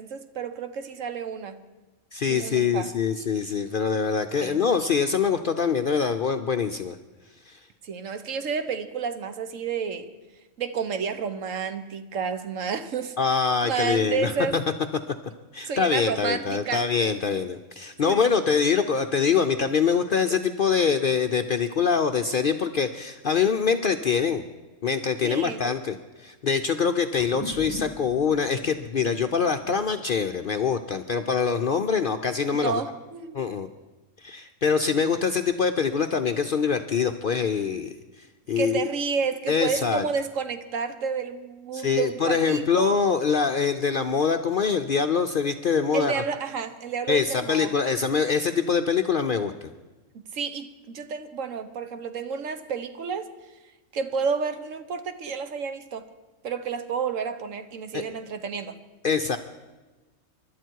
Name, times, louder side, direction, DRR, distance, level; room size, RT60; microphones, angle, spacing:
voice 1, 0.0-1.6 2.3-2.9 4.4-4.6 7.8-10.1 10.6-14.6 15.6-16.8 18.1-18.3 25.2-25.6 32.6-33.4 38.6-42.9 45.9-47.7 50.1-53.3 53.9-56.1 56.4-58.8, right 5 dB, 80° right, 10 dB, 1.4 m, -30 dB
voice 2, 2.1-7.0 7.5-7.6 13.2-14.6 15.5-24.4 24.8-32.8 33.3-33.7 34.2-37.9 38.5-38.9 39.5-40.0 41.7-46.2 47.1-49.7 57.9-58.0 59.0-59.4, left 6 dB, 50° left, 6 dB, 0.7 m, -24 dB
sound 1, 27.2-31.9, left 1 dB, 15° left, 0.9 m, -42 dB
24.5 x 12.0 x 4.6 m, 1.2 s
omnidirectional pair, 1.3 m